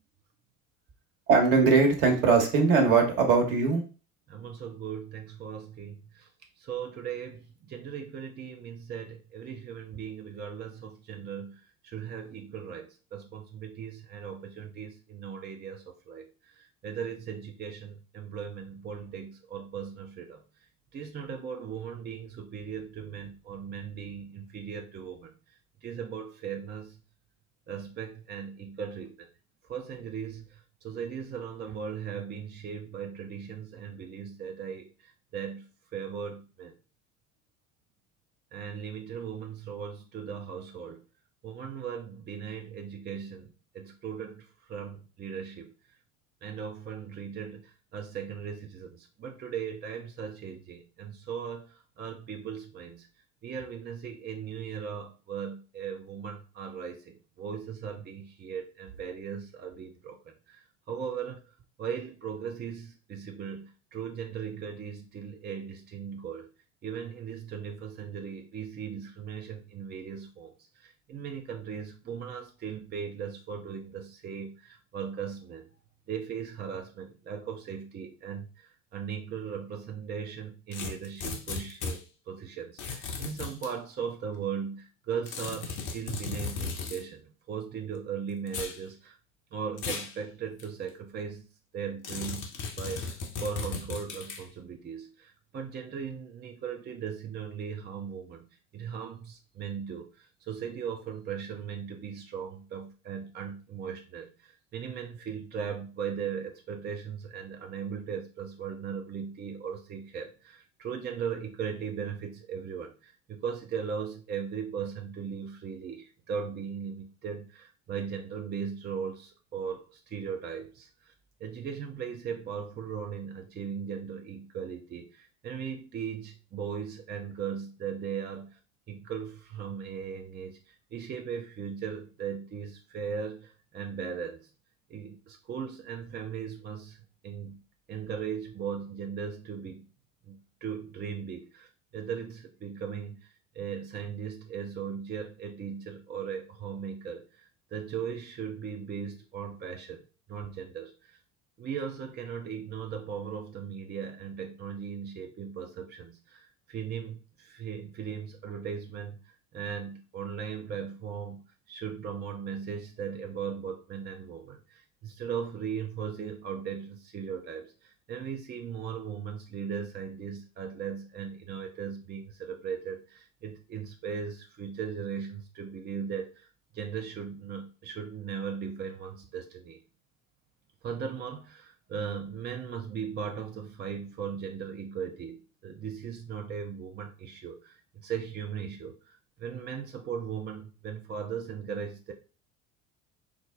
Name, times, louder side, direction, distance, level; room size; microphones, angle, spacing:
voice 1, 1.3-3.8, right 4 dB, 60° right, 1.3 m, -21 dB
voice 2, 4.3-6.3 6.6-20.4 20.9-27.0 27.7-29.3 29.7-36.8 38.5-41.0 41.4-45.7 46.4-53.1 53.4-61.5 61.8-66.5 66.8-75.7 76.1-89.2 89.5-91.5 91.7-98.5 98.7-121.1 121.4-128.6 128.9-134.5 134.9-137.6 137.9-139.8 140.3-150.0 150.3-151.2 151.6-176.5 176.7-179.8 180.8-192.1, right 7 dB, 25° right, 0.6 m, -38 dB
sound 1, 80.7-82.0 82.8-83.7 85.3-87.0 88.5-88.8 89.8-90.1 90.6-90.7 92.0-94.4, left 5 dB, 45° left, 1.0 m, -36 dB
4.7 x 2.0 x 3.7 m
figure-of-eight pair, 70°, 41 cm